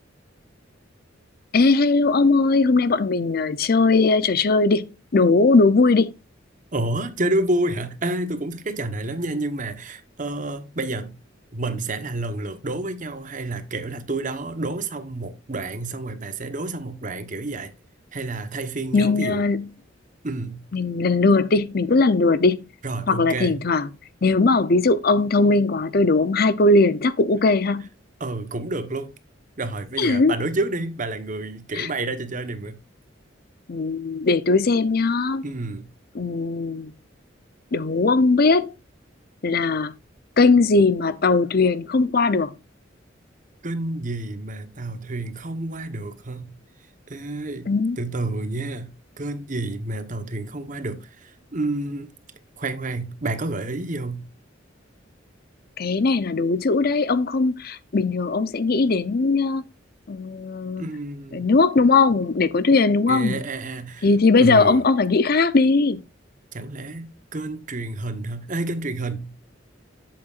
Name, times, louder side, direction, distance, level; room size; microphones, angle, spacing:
voice 1, 1.5-6.1 18.9-19.7 20.7-22.6 23.1-23.9 24.2-27.8 30.0-30.3 31.7-31.9 33.7-35.4 36.1-36.9 37.7-38.7 39.4-39.9 40.4-42.5 47.7-48.0 55.8-59.7 60.1-60.9 61.3-63.4 64.0-66.0, left 3 dB, 50° left, 0.6 m, -19 dB
voice 2, 6.7-11.2 11.5-17.7 18.1-19.4 20.2-20.6 22.8-23.7 28.2-29.2 29.6-32.8 35.4-35.9 43.6-46.6 47.1-52.1 52.6-54.3 60.8-61.5 63.1-64.1 64.4-64.8 66.5-69.3, right 2 dB, 40° right, 1.0 m, -29 dB
11.0 x 7.7 x 2.4 m
head